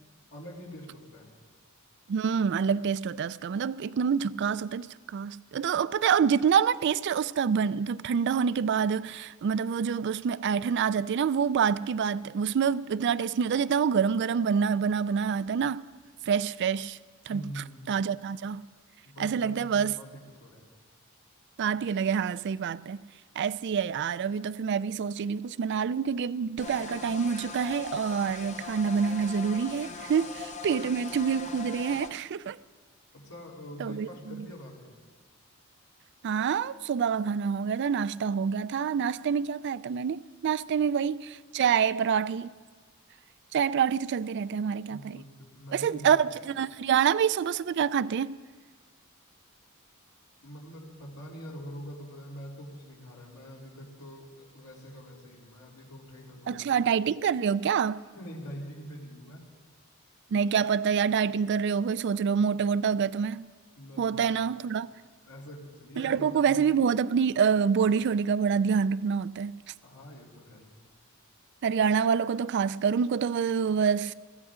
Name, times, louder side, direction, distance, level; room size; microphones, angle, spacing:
voice 1, 0.3-1.3 17.3-17.9 19.0-20.7 33.1-34.9 44.8-46.1 50.4-56.9 58.1-59.5 63.8-64.6 65.3-66.7 69.8-70.8, equal, 85° left, 3.4 m, -44 dB
voice 2, 2.1-15.8 16.3-17.0 17.3-18.7 19.2-19.9 21.6-23.0 23.4-32.6 33.8-34.1 36.2-42.5 43.5-45.2 45.7-48.4 56.5-58.0 60.3-63.5 64.0-64.9 66.0-69.6 71.6-74.1, right 7 dB, 55° right, 0.3 m, -27 dB
sound 1, 26.6-32.1, left 5 dB, 35° left, 0.7 m, -41 dB
23.0 x 14.0 x 3.8 m
head